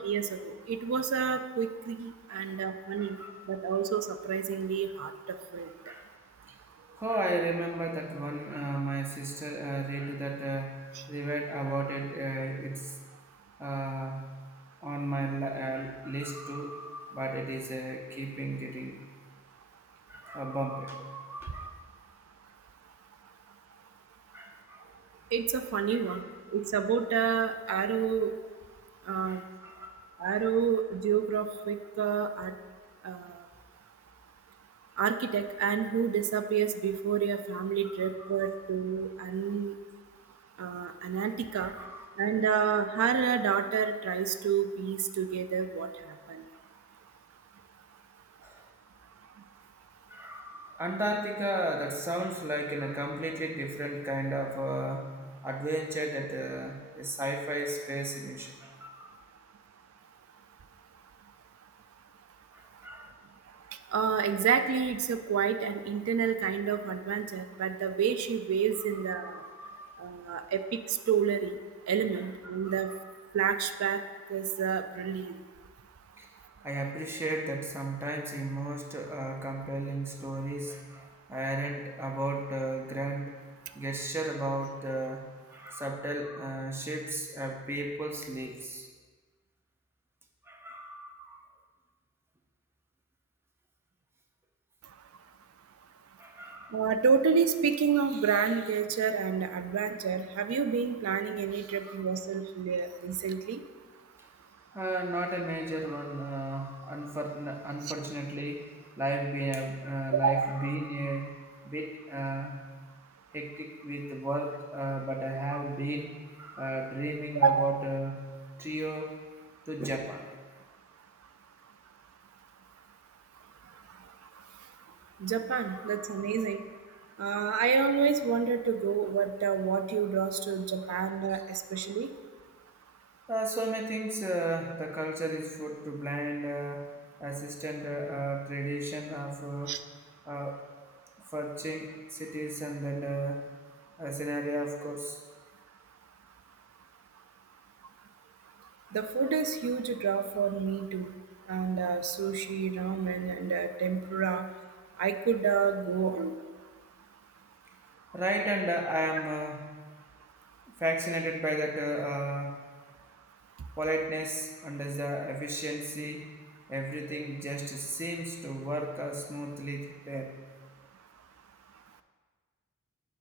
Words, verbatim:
years ago. It was a quickly and uh, funny, but also surprisingly heartfelt. Oh, I remember that one. Uh, my sister uh, read that uh, read about it. Uh, it's uh, on my li- uh, list too, but it is uh, keeping getting uh, bumped. It's a funny one. It's about a arrow, uh, arrow geographic uh, art, uh, architect and who disappears before a family trip uh, to an, uh, Antarctica, and uh, her uh, daughter tries to piece together what happened. Antarctica. That sounds like in a completely different kind of uh, adventure that uh, a sci-fi space mission. Uh, exactly, it's a quite an internal kind of adventure, but the way she waves in the uh, epic story element and the flashback is uh, brilliant. I appreciate that sometimes in most uh, compelling stories aren't about uh, grand gesture, about the subtle uh, shifts of people's lives. Uh, totally speaking of grand nature and adventure, have you been planning any trip yourself le- recently? Uh, not a major one, uh, unfor- unfortunately. Life been a, uh, life been a bit uh, hectic with work, uh, but I have been uh, dreaming about a trio to Japan. Japan, that's amazing. Uh, I always wanted to go, but uh, what you draws to Japan uh, especially? Uh, so many things. Uh, the culture is food to blind uh, assistant uh, uh, tradition of uh, uh, furching cities and then uh, a scenario, of course. The food is huge draw for me too, and uh, sushi, ramen, and uh, tempura. I could uh, go on. Right, and uh, I am uh, fascinated by that uh, uh, politeness and the efficiency. Everything just seems to work uh, smoothly there.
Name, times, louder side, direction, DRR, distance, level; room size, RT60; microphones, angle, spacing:
voice 1, 0.0-3.2 3.5-5.7 25.3-28.3 29.1-29.4 30.2-32.5 33.0-33.4 35.0-39.7 40.6-41.7 42.2-45.9 46.3-46.4 63.9-69.4 70.0-71.6 71.9-72.9 73.3-74.0 74.3-75.4 96.7-103.6 110.1-110.5 117.4-117.7 125.2-126.6 127.2-132.1 139.7-139.8 148.9-151.1 151.5-154.5 155.0-156.3, right 7 dB, 85° right, 10 dB, 0.4 m, -29 dB
voice 2, 2.3-2.6 3.0-3.4 5.8-6.0 6.5-6.6 7.0-13.0 13.6-14.4 14.8-19.0 20.1-21.8 24.3-24.9 25.9-26.2 29.3-29.9 37.8-38.5 41.5-42.1 48.4-48.6 50.1-59.1 62.5-63.1 69.1-69.9 72.5-73.0 76.2-76.3 76.6-83.4 83.7-88.9 90.5-91.4 96.2-96.8 101.7-102.0 104.7-112.7 113.3-119.2 119.7-120.3 125.8-126.5 133.3-136.9 137.2-139.8 140.3-140.6 141.3-143.4 144.0-145.2 158.1-159.7 160.7-162.6 163.8-166.3 166.7-170.4, right 1 dB, 10° right, 2 dB, 0.6 m, -34 dB
6.9 x 3.7 x 6.1 m, 1.5 s
head